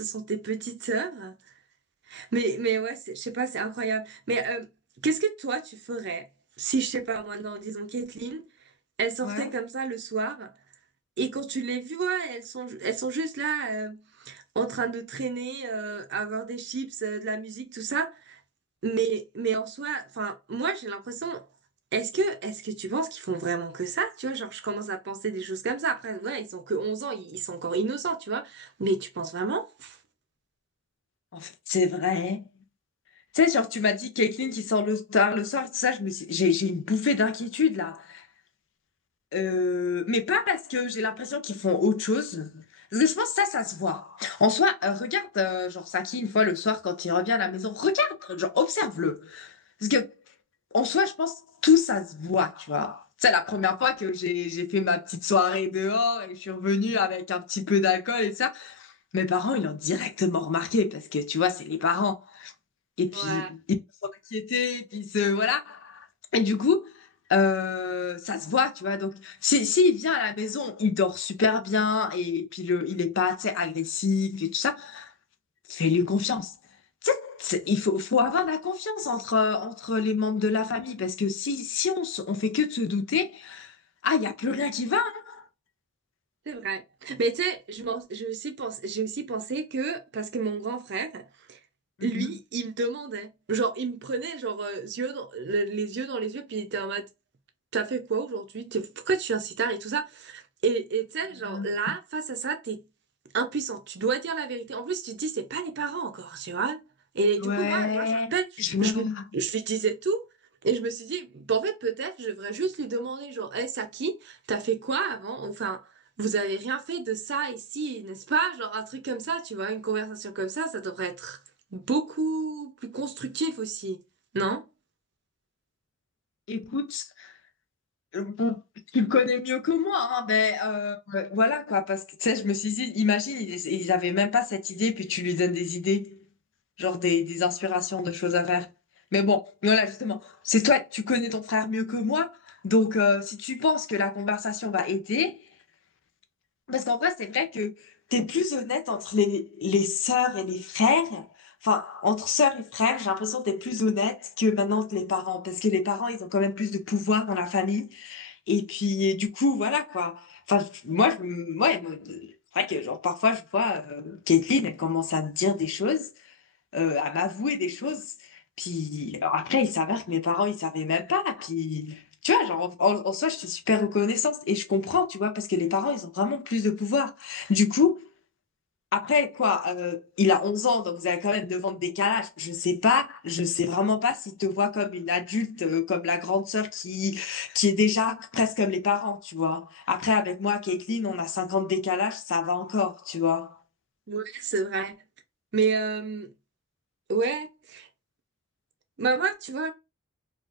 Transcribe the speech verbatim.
Ce sont tes petites sœurs. Mais, mais ouais, c'est- je sais pas, c'est incroyable. Mais euh, qu'est-ce que toi, tu ferais si, je sais pas, moi, non, disons, Kathleen, elle sortait Ouais. comme ça le soir, et quand tu les vois, elles sont, elles sont juste là, euh, en train de traîner, euh, avoir des chips, euh, de la musique, tout ça. Mais, mais en soi, enfin, moi j'ai l'impression, est-ce que, est-ce que tu penses qu'ils font vraiment que ça? Tu vois, genre je commence à penser des choses comme ça. Après, ouais, ils ont que onze ans, ils, ils sont encore innocents, tu vois. Mais tu penses vraiment? En fait, c'est vrai. Tu sais, genre, tu m'as dit Caitlyn qui sort le tard le soir, tout ça, je me suis... j'ai, j'ai une bouffée d'inquiétude là. Euh, mais pas parce que j'ai l'impression qu'ils font autre chose. Parce que je pense que ça, ça se voit. En soi, euh, regarde, euh, genre, Saki, une fois le soir, quand il revient à la maison, regarde, genre, observe-le. Parce que, en soi, je pense, tout ça se voit, tu vois. C'est la première fois que j'ai, j'ai fait ma petite soirée dehors et je suis revenue avec un petit peu d'alcool et ça. Mes parents, ils l'ont directement remarqué parce que, tu vois, c'est les parents. Et puis, Ouais. ils se sont inquiétés, et puis se, voilà. Et du coup, euh, ça se voit, tu vois. Donc, si, s'il vient à la maison, il dort super bien, et puis le, il est pas, tu sais, agressif et tout ça, fais-lui confiance. Tu sais, c'est- il faut, faut avoir de la confiance entre, euh, entre les membres de la famille, parce que si, si on, se- on fait que de se douter, ah, il y a plus rien qui va. C'est vrai. Mais tu sais, je m'en- j'ai aussi pensé, j'ai aussi pensé que, parce que mon grand frère, Mhm. lui, il me demandait. Genre, il me prenait, genre, euh, yeux dans- le- les yeux dans les yeux, puis il était en mode, t'as fait quoi aujourd'hui? T'es- Pourquoi tu viens si tard et tout ça? Et et tu sais, genre, Mhm. là, face à ça, t'es impuissant. Tu dois dire la vérité. En plus, tu te dis, c'est pas les parents encore, tu vois. Et du coup, moi, moi, je me Ouais, rappelle, je, je, lui vois. je lui disais tout. Et je me suis dit, bah, en fait, peut-être, je devrais juste lui demander, genre, hey, Saki, t'as fait quoi avant? Enfin, vous avez rien fait de ça ici, n'est-ce pas? Genre, un truc comme ça, tu vois, une conversation comme ça, ça devrait être beaucoup plus constructif aussi, non? Écoute, Euh, bon, tu le connais mieux que moi, hein, ben euh, ouais, voilà quoi, parce que tu sais, je me suis dit, imagine, ils, ils avaient même pas cette idée, puis tu lui donnes des idées, genre des, des inspirations de choses à faire. Mais bon, voilà, justement, c'est toi, tu connais ton frère mieux que moi, donc euh, si tu penses que la conversation va aider, parce qu'en vrai, c'est vrai que t'es plus honnête entre les, les sœurs et les frères. Enfin, entre sœurs et frères, j'ai l'impression que t'es plus honnête que maintenant que les parents, parce que les parents, ils ont quand même plus de pouvoir dans la famille. Et puis, du coup, voilà, quoi. Enfin, moi, je, moi, moi, c'est vrai que, genre, parfois, je vois, euh, Caitlyn, elle commence à me dire des choses, euh, à m'avouer des choses. Puis, alors après, il s'avère que mes parents, ils savaient même pas. Puis, tu vois, genre, en, en soi, je suis super reconnaissante. Et je comprends, tu vois, parce que les parents, ils ont vraiment plus de pouvoir. Du coup, après, quoi, euh, il a onze ans, donc vous avez quand même neuf ans de décalage. Je sais pas, je sais vraiment pas s'il te voit comme une adulte, euh, comme la grande sœur qui, qui est déjà presque comme les parents, tu vois. Après, avec moi, Caitlin, on a cinq ans de décalage, ça va encore, tu vois. Ouais, c'est vrai. Mais, euh, ouais. Bah, moi, tu vois.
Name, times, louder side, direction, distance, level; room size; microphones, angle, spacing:
voice 1, 0.0-1.4 2.1-4.7 5.0-6.2 6.6-8.4 9.0-10.5 11.2-14.0 14.3-18.4 18.8-21.4 21.9-30.0 63.1-63.5 86.5-91.6 92.0-97.1 97.7-102.8 103.3-106.8 107.1-109.1 109.3-110.2 110.6-115.8 116.2-121.4 121.7-124.0 124.3-124.7 194.1-195.0 195.5-196.3 197.1-197.9 199.0-199.7, right 4 dB, 55° right, 0.5 m, -30 dB
voice 2, 31.3-32.4 33.3-38.2 39.3-42.6 42.9-49.5 49.8-50.1 50.7-51.3 51.6-58.8 59.1-62.5 63.0-63.5 64.3-66.0 66.3-66.9 67.3-75.1 75.7-76.5 77.0-83.7 84.0-85.4 92.0-92.3 101.5-101.7 107.4-108.3 108.6-109.2 126.5-127.3 128.1-128.6 128.9-136.2 136.8-138.7 139.1-142.3 142.6-145.3 146.7-147.7 148.1-151.3 151.6-166.1 166.7-168.1 168.6-178.0 178.9-193.6, left 5 dB, 65° left, 0.5 m, -26 dB
4.1 x 2.4 x 2.5 m
head